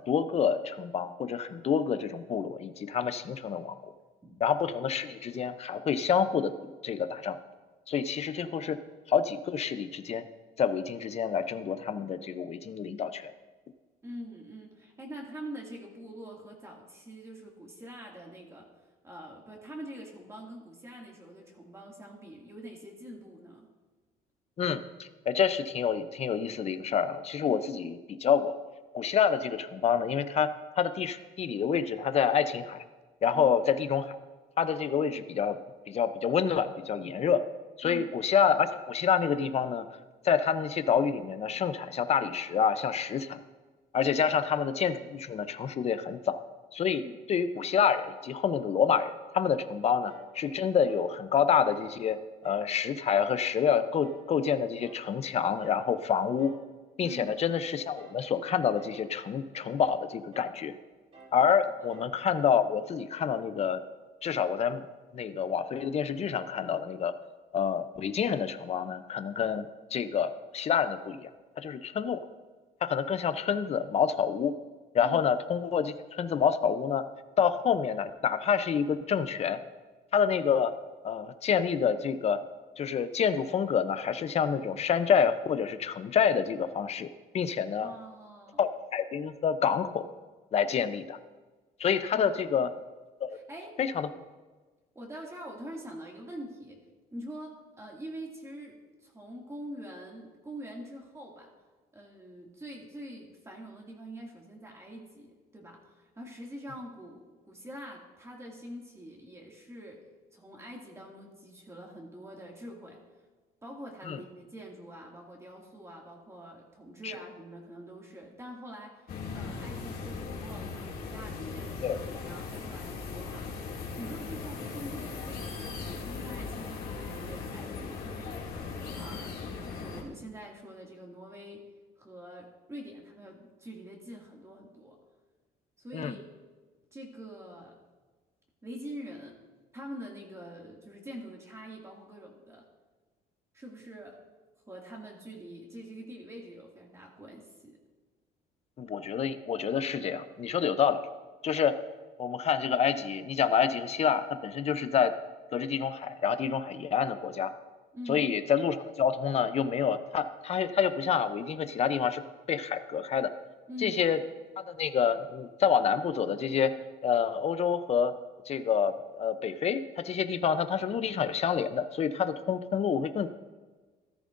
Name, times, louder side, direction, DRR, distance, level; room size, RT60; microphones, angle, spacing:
voice 1, 0.1-3.9 4.4-6.5 6.8-7.4 7.9-8.8 9.1-10.2 10.6-13.3 24.6-28.6 28.9-32.8 33.2-34.2 34.6-35.6 35.9-37.4 37.8-39.9 40.2-43.4 43.9-46.4 46.7-47.0 47.3-56.6 57.0-60.8 61.3-63.8 64.2-64.8 65.1-67.1 67.5-72.2 72.8-74.6 74.9-77.1 77.4-79.6 80.1-80.7 81.0-82.4 82.8-87.9 88.6-90.1 90.5-91.2 91.8-92.7 93.2-93.4 93.8-94.1 114.1-114.2 117.0-117.1 121.8-122.0 135.9-136.1 148.8-151.0 151.4-151.7 152.2-155.1 155.5-157.5 158.1-162.2 162.5-163.3 163.8-164.2 164.6-168.1 168.5-173.3, left 7 dB, 40° left, 12 dB, 0.6 m, -28 dB
voice 2, 14.0-18.7 19.0-23.7 33.3-33.7 37.8-38.1 44.2-44.4 47.0-47.2 57.0-57.4 61.8-61.9 75.0-75.2 87.8-88.6 92.1-92.6 93.3-93.8 94.9-96.8 97.1-101.5 101.9-113.0 113.6-131.7 132.0-135.0 135.8-136.2 136.9-137.8 138.6-139.4 139.7-142.7 143.5-144.2 144.7-147.8 157.9-158.3 163.7-164.0, equal, 15° right, -1 dB, 2.2 m, -45 dB
sound 1, 50.1-50.4 50.9-51.1 51.7-52.0 52.4-52.7 53.2-53.5 54.0-54.3 54.8-55.1 55.6-55.9 56.4-56.7 57.2-57.5 58.0-58.3 58.8-59.1 59.5-59.8 60.3-60.6 61.1-61.4 61.9-62.2, equal, 35° right, 1.9 m, -52 dB
sound 2, 119.1-130.0, left 4 dB, 60° left, 2.4 m, -38 dB
14.0 x 13.0 x 2.6 m, 1.3 s
cardioid pair, 110°, 17 cm